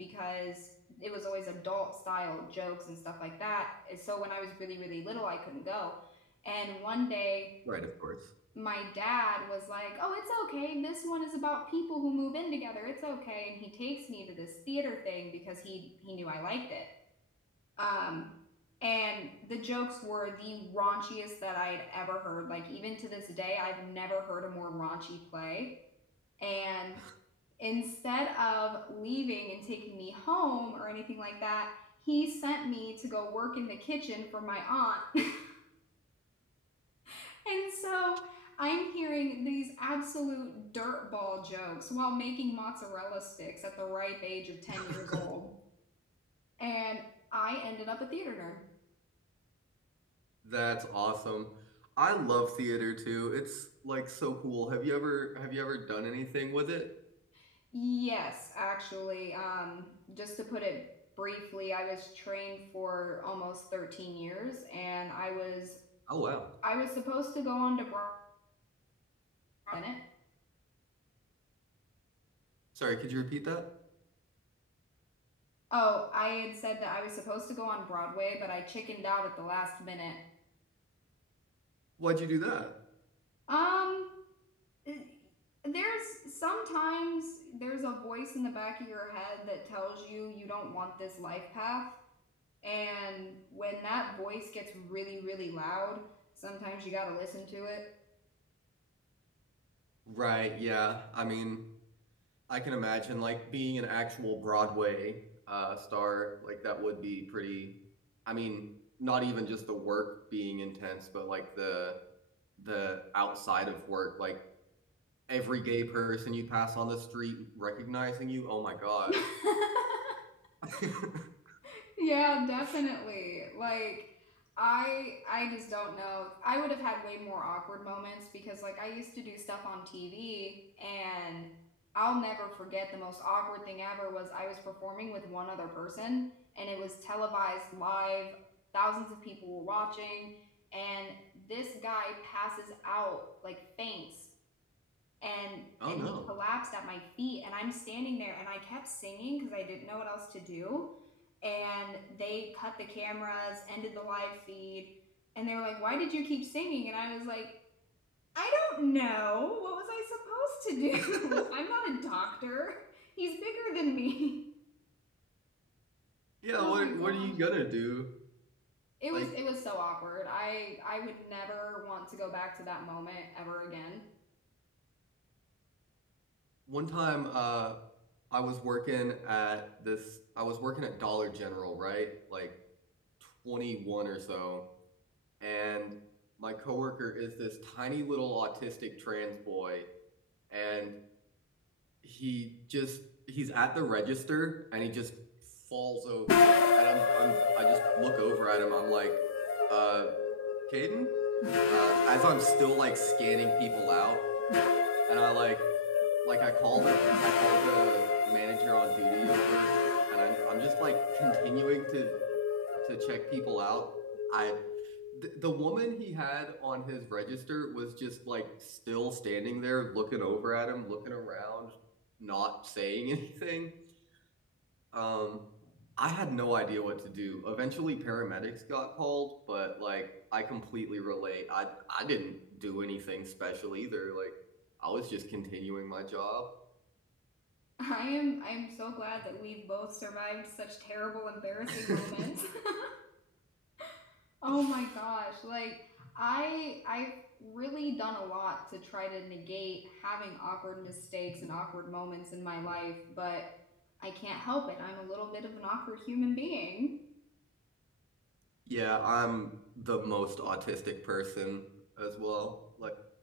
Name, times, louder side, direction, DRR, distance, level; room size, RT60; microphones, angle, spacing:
voice 1, 0.0-5.9 6.4-7.5 8.6-16.8 17.8-18.3 18.8-25.7 26.4-27.0 27.6-31.7 32.0-35.6 37.1-45.5 46.6-47.0 47.3-48.6 57.3-60.8 61.2-65.8 66.6-68.2 69.7-70.0 75.7-80.2 83.5-84.1 84.9-85.1 85.6-91.9 92.6-96.0 96.4-97.8 119.1-120.2 120.7-120.9 121.6-124.0 124.6-131.5 131.9-136.3 136.6-138.4 138.7-140.3 140.7-144.1 145.2-150.8 151.4-154.9 155.4-157.5 158.3-164.5 166.6-167.4 169.0-174.0 196.9-197.5 237.8-242.9 243.8-244.1 244.4-253.4 254.0-257.0, left 2 dB, 30° left, 0 dB, 0.8 m, -37 dB
voice 2, 7.7-8.2 27.0-27.1 44.7-45.3 50.4-51.5 52.0-56.9 66.1-66.5 72.8-73.6 82.0-82.7 100.1-101.6 102.5-105.2 105.5-107.7 108.3-108.6 109.0-112.0 112.6-114.4 115.3-119.1 120.6-121.6 145.8-146.3 160.9-161.4 166.4-168.1 169.1-169.3 176.7-177.8 178.3-180.1 180.4-182.5 183.2-184.6 185.4-185.9 186.4-189.8 190.5-190.9 192.0-193.0 193.3-195.1 195.7-199.1 199.7-200.1 200.7-201.1 201.7-204.2 205.1-205.6 206.2-209.7 210.1-212.1 212.9-213.9 214.3-214.6 215.1-221.7 222.2-223.7 224.9-225.4 226.0-230.1 230.3-234.3 234.8-236.4 241.7-242.5 244.6-244.7 258.7-261.6 262.0-262.9, right 3 dB, 85° right, 5 dB, 0.9 m, -34 dB
sound 1, 196.3-215.4, left 5 dB, 90° left, 0.4 m, -29 dB
14.0 x 7.9 x 2.4 m, 0.79 s
head